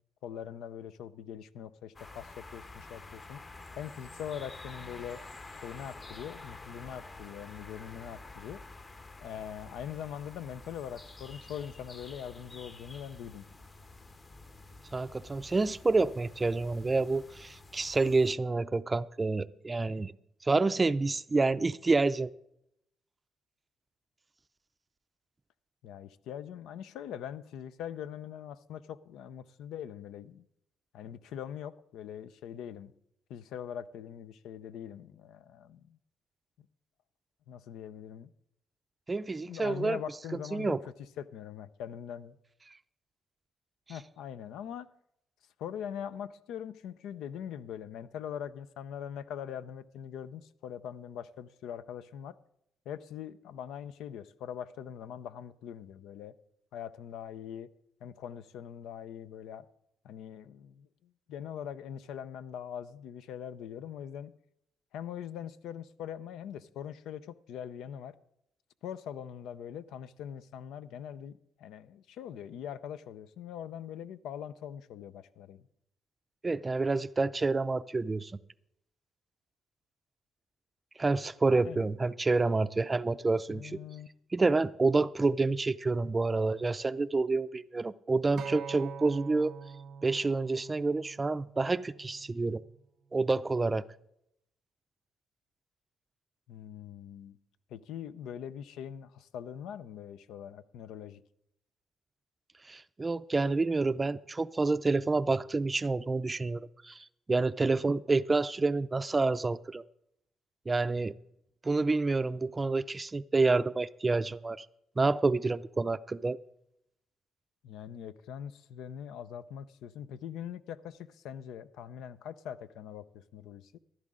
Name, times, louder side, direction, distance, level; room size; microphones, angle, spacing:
voice 1, 0.2-3.4 3.8-5.2 5.6-8.6 9.2-13.4 25.8-30.5 30.9-32.9 33.3-36.0 37.5-38.3 39.4-42.4 43.9-44.9 45.6-52.4 52.9-56.3 56.7-57.7 58.0-59.7 60.0-64.3 64.9-68.2 68.8-75.7 81.6-81.9 83.5-84.1 96.5-97.4 97.7-101.2 117.6-123.8, left 9 dB, 85° left, 0.5 m, -42 dB
sound 1, 2.0-18.4, left 3 dB, 30° left, 1.0 m, -49 dB
voice 2, 14.9-20.1 20.4-22.3 39.1-40.0 40.5-40.8 76.4-78.3 81.0-83.8 84.3-89.5 90.0-92.6 93.1-93.8 102.7-109.8 110.7-111.1 111.6-114.6 115.0-116.4, right 3 dB, 25° right, 0.4 m, -28 dB
Acoustic guitar, 88.4-92.6 93.5-93.6, right 7 dB, 65° right, 0.6 m, -45 dB
14.5 x 12.0 x 3.7 m
cardioid pair, 90°, 0 cm